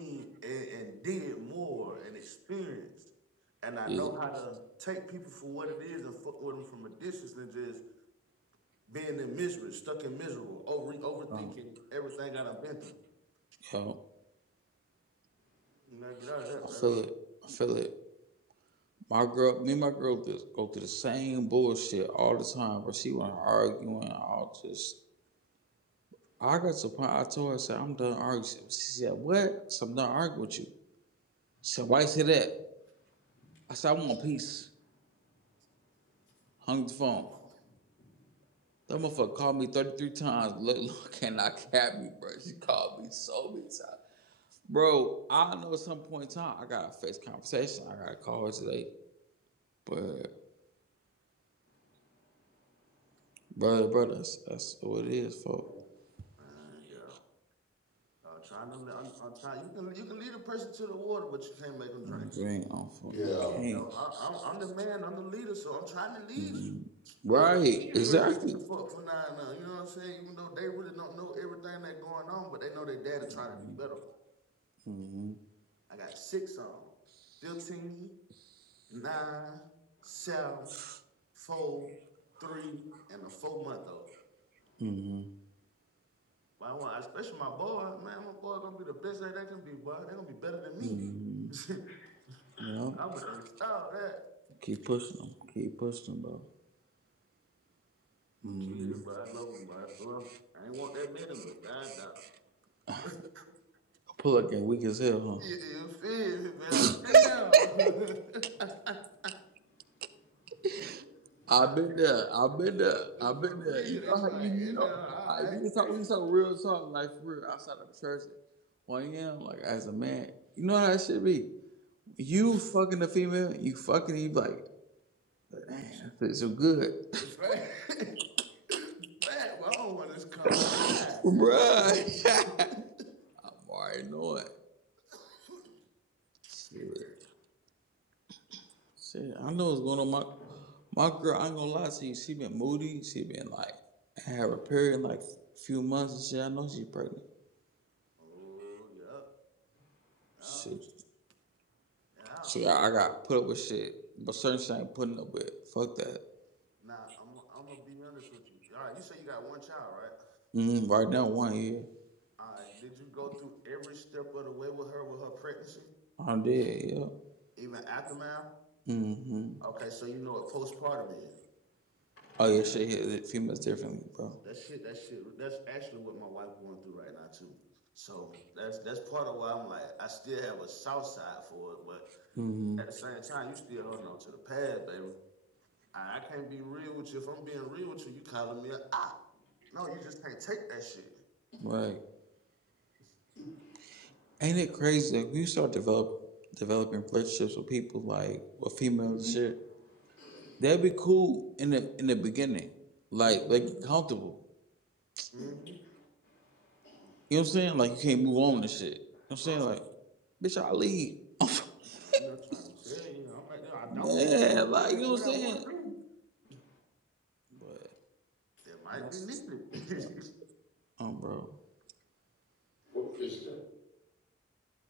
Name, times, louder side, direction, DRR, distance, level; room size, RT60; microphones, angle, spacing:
voice 1, 0.0-2.9 3.6-7.8 8.9-13.0 15.9-16.9 37.3-37.4 42.4-42.5 56.4-57.2 58.2-62.3 63.7-66.6 67.0-74.2 75.9-76.9 77.4-78.1 78.9-79.7 80.0-80.7 81.4-82.0 82.4-84.1 86.6-91.0 91.5-91.8 92.3-92.4 92.9-94.2 98.5-100.3 100.5-102.2 103.0-103.5 105.4-109.0 109.2-109.3 111.0-111.1 111.6-112.0 113.2-115.6 122.5-122.6 125.9-126.0 127.1-128.2 128.7-128.9 129.2-131.2 131.8-132.0 135.1-135.8 136.4-137.2 138.5-138.6 148.2-149.2 150.4-150.7 152.2-152.9 156.8-160.4 162.4-165.9 167.6-168.5 169.6-171.3 174.4-177.5 178.0-182.0 182.8-185.2 185.9-189.1 189.6-191.1 203.2-203.7 205.3-205.8 209.4-209.7 212.0-216.0 216.5-216.6 218.6-220.3 222.9-223.0, right 3 dB, 85° right, 5 dB, 1.2 m, -40 dB
voice 2, 13.6-14.0 16.8-17.1 17.4-17.9 19.1-24.9 26.4-30.7 31.6-32.5 33.7-34.7 36.7-37.3 38.9-44.0 44.7-48.8 49.9-50.3 53.6-55.6 62.0-63.1 63.6-63.8 66.4-66.8 67.2-68.5 73.7-73.8 74.9-75.4 84.8-85.3 90.8-91.6 92.6-93.0 94.6-96.4 98.4-99.0 102.9-103.1 104.2-105.4 106.7-107.9 110.6-111.0 111.5-114.9 115.3-118.2 118.9-120.3 120.6-121.4 122.2-124.6 125.5-127.3 130.4-132.7 133.7-134.5 136.5-137.0 139.0-140.3 140.9-143.7 144.2-145.2 145.6-147.1 150.4-150.8 152.4-153.9 154.2-156.2 160.5-161.9 166.2-167.1 168.9-169.6 172.4-174.4 182.4-182.8 191.6-192.0 193.9-194.1 194.4-196.1 196.6-199.5 200.6-202.7 203.1-204.4 205.2-205.3 207.3-209.0 209.3-209.8 210.4-211.1 211.4-212.2 212.5-212.6 213.9-215.6 217.6-217.8 219.0-219.1 219.7-220.1 221.0-221.5, right 4 dB, 50° right, 13 dB, 0.4 m, -30 dB
voice 3, 63.1-63.5 92.6-93.0 136.7-136.8 140.4-140.5 172.2-172.6 193.4-193.6 199.0-199.4 200.2-200.6 205.4-205.5 206.8-207.0 222.9-223.6, left 1 dB, 65° left, -3 dB, 4.0 m, -39 dB
12.5 x 11.5 x 3.0 m, 0.84 s
head